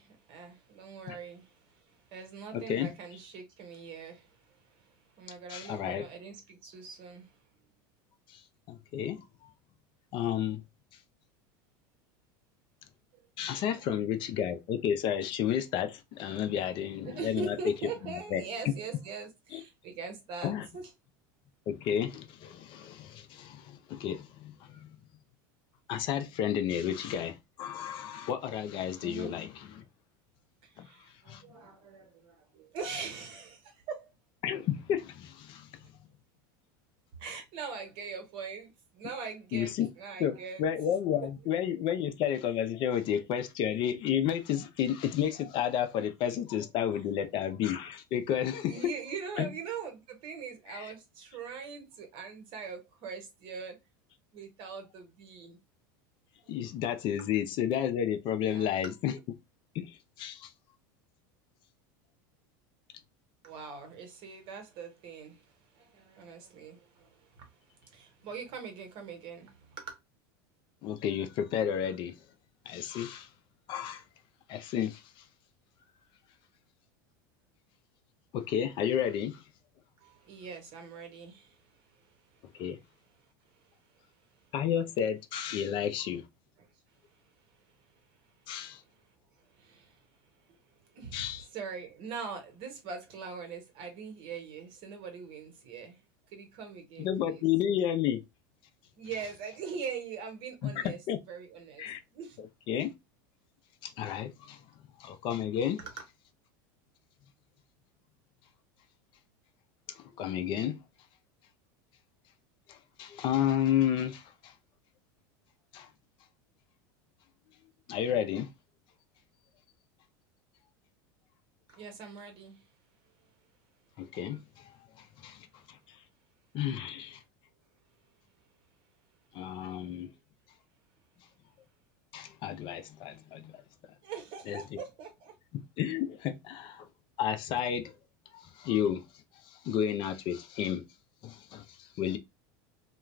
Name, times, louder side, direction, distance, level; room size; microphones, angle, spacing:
voice 1, 0.0-7.4 13.5-13.8 16.4-16.7 17.0-20.9 29.0-29.3 30.6-34.1 37.2-40.7 41.2-41.3 41.7-41.9 42.8-43.0 48.7-53.8 54.3-55.6 56.4-56.6 58.4-58.8 63.4-70.0 80.0-82.6 83.4-83.8 84.4-84.5 86.6-86.7 87.0-87.9 88.2-89.0 89.4-90.1 90.4-90.6 90.8-96.0 96.3-97.4 99.0-101.0 101.3-102.4 121.7-122.7 133.3-133.4 134.0-135.3, right 5 dB, 55° right, 1.2 m, -43 dB
voice 2, 2.5-2.9 5.5-6.0 8.3-8.4 8.7-9.3 10.1-10.6 13.4-17.6 18.3-18.4 19.5-19.6 20.4-20.7 21.7-24.9 25.9-29.7 30.8-30.9 31.3-31.4 34.4-35.7 39.5-39.9 40.2-48.9 49.4-49.5 50.7-50.9 56.5-59.2 59.7-60.5 70.8-72.2 72.7-73.3 73.7-74.0 74.5-75.0 78.3-79.4 82.6-82.8 84.5-86.2 88.5-88.8 91.1-91.4 97.0-98.2 100.6-100.7 101.1-101.2 101.8-102.0 102.7-102.9 103.8-104.6 105.0-105.8 109.9-110.8 112.7-114.5 115.7-115.9 117.9-118.5 124.0-126.0 126.5-127.2 129.3-130.1 132.1-133.6 134.5-134.6 135.5-136.9 137.2-137.9 138.3-139.0 139.4-140.8 141.2-142.2, left 9 dB, 50° left, 0.5 m, -32 dB
2.3 x 2.3 x 3.1 m
supercardioid pair, 115°, 11 cm